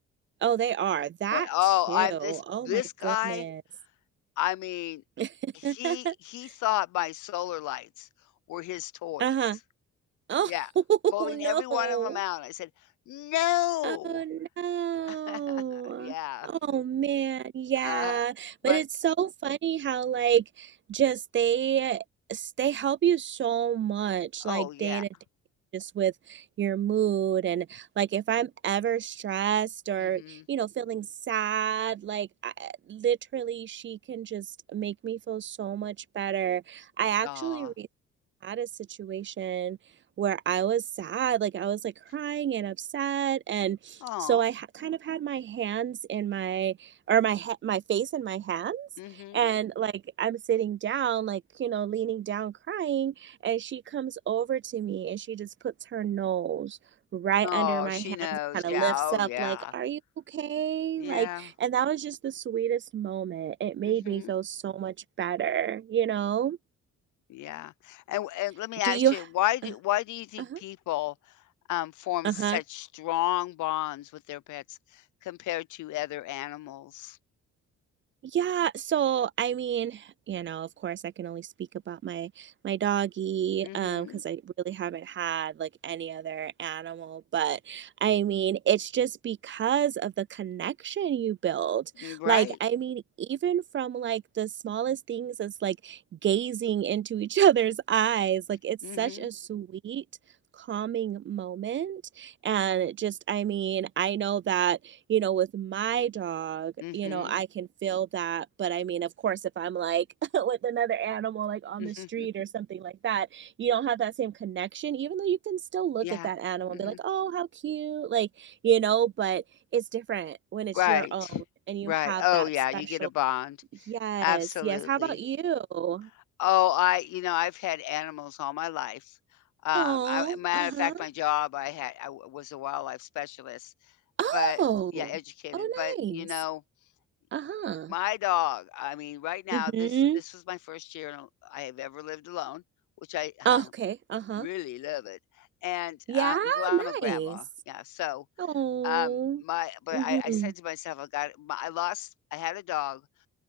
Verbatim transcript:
Oh, they are. But, That oh, I too. this Oh my this guy, goodness. I mean, he he thought my solar lights were his Uh-huh. toys. Yeah, Oh, pulling every one of 'em no. out. I said, "No!" Oh, no. Yeah. Oh, man, Uh, yeah. But but it's so funny how, like, just they s they help you so much, Oh, like, day yeah. to day just with your mood, and, like, if I'm ever stressed or, Mhm. you know, feeling sad, like, I literally, she can just make me feel so much better. I actually Aw. re had a situation where I was sad, like, I was, like, crying and upset, and so Aw. I ha kind of had my hands in my or my ha my face in my hands, Mhm. and, like, I'm sitting down, like, you know, leaning down crying, and she comes over to me, and she just puts her nose right under Oh, my she hands and knows. kinda Yeah, lifts oh, up like, yeah. "Are you okay?" Like Yeah. and that was just the sweetest moment. It made me Mhm. feel so much better, you know? Yeah, and w and let me Do ask you you, why uh do why do you think uh-huh. people, um, form Uh-huh. such strong bonds with their pets compared to other animals? Yeah, so, I mean, you know, of course, I can only speak about my my doggy, um, Mhm. 'cause I really haven't had, like, any other animal, but, I mean, it's just because of the connection you build. Mm, Like, right. I mean, even from, like, the smallest things as, like, gazing into each other's eyes, like, it's such a Mhm. sweet, calming moment, and just I mean, I know that, you know, with my dog, you know, Mhm. I can feel that, but, I mean, of course, if I'm, like, with another animal, like, on the street or something like that, you don't have that same connection, even though you can still look at Yeah, that animal and be like, mhm. "Oh, how cute," like, you know, but it's different when it's your Right. own and you Right. have Oh, that yeah, you get a special bond. Yes, yes. How about Absolutely. you? Oh, I you know, I've had animals all my life. Um, I Aw, matter of fact, uh-huh. my job, I had I w was a wildlife specialist, but yeah, Oh! educated, but, Oh, you nice. know Uh-huh. my dog, I mean, right now, this Mhm. this was my first year in I have ever lived alone, which I, um, Okay, uh-huh. really love it, and, uh, Yeah? well, I'm a grandma, Nice. yeah, so, um, Oh. my but I I Mhm. said to myself, I got my I lost I had a dog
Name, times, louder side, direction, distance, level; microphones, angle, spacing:
voice 1, 0.4-1.5 1.9-3.6 5.2-6.1 6.4-6.5 9.2-9.6 10.3-12.2 13.8-16.1 16.4-25.1 25.7-37.9 38.4-39.8 40.2-56.8 57.1-58.2 58.5-60.0 60.3-66.6 68.8-69.2 69.6-69.7 70.5-70.6 72.2-72.6 78.2-100.0 100.5-119.4 119.7-121.3 121.7-122.4 122.7-123.1 123.9-126.1 129.7-130.9 134.2-135.1 135.5-136.3 137.3-137.9 139.5-140.2 143.5-144.5 146.1-147.4 148.4-149.4 149.9-150.5, right 10 dB, 40° right, 0.4 m, -29 dB
voice 2, 1.3-3.4 4.4-5.0 5.7-8.1 8.5-9.3 10.5-10.7 11.1-12.7 13.1-14.2 15.1-15.6 16.0-16.5 17.8-18.2 18.7-18.8 24.4-25.0 30.0-30.4 37.2-37.7 44.0-44.4 49.0-49.4 57.4-59.7 61.0-61.5 63.8-64.3 67.3-71.1 71.7-77.2 83.6-84.2 92.0-92.6 98.8-99.3 106.8-107.3 111.8-112.3 116.0-116.3 116.7-117.0 120.7-121.4 121.8-123.6 124.2-125.2 126.4-129.1 129.6-133.7 134.3-134.6 134.9-136.6 137.9-139.9 140.5-142.6 143.1-143.6 144.4-148.2 148.8-149.2 149.4-153.0, left 15 dB, 80° left, 0.8 m, -31 dB
cardioid pair, 90°, 30 cm